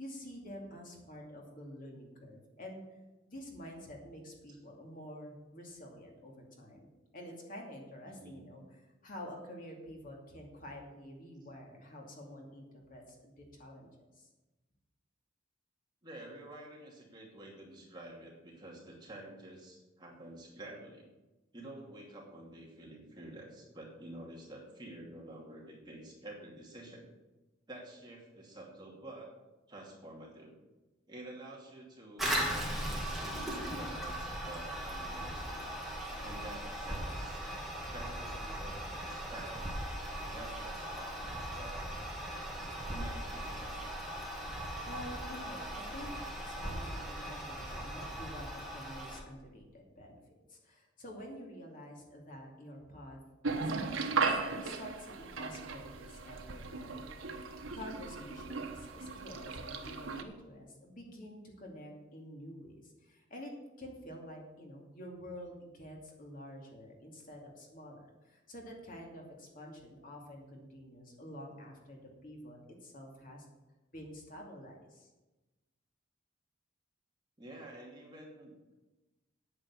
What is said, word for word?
You see them as part of the learning curve. And this mindset makes people more resilient over time. And it's kind of interesting, you know, how a career pivot can quietly rewire how someone interprets the challenges. The rewiring is a great way to describe it because the challenges happens gradually. You don't wake up one day feeling fearless, but you notice that fear no longer dictates every decision. That shift is subtle but transformative. It allows you to see what once felt unrealistic and then make sense. Challenges evolve, expand, not just stop. Um, I think expanding horizons might be one of the most underrated benefits. So when you realize that your path isn't fixed, you start seeing possibilities everywhere. Conversations, skills, and even interests begin to connect in new ways. And it can feel like, you know, your world gets larger instead of smaller. So that kind of expansion often continues long after the pivot itself has been stabilized. Yeah, and even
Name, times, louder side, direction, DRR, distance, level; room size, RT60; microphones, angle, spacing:
voice 1, 0.0-2.8 3.3-6.9 7.1-14.3 44.9-46.1 46.4-50.2 50.5-53.2 53.5-63.5 63.8-73.5 73.9-75.1, equal, 45° left, 0 dB, 2.5 m, -49 dB
voice 2, 8.1-8.5 16.0-21.1 21.5-27.1 27.7-29.3 29.7-30.5 31.1-35.6 36.2-37.4 37.9-39.8 40.3-41.8 42.9-43.7 46.7-46.8 77.4-78.7, right 1 dB, 20° right, -2 dB, 2.4 m, -49 dB
Toilet flush, 32.2-49.2, right 1 dB, ahead, 2.4 m, -39 dB
sound 1, 53.4-60.2, right 4 dB, 75° right, 1.2 m, -37 dB
9.1 x 8.7 x 7.2 m, 1.1 s
head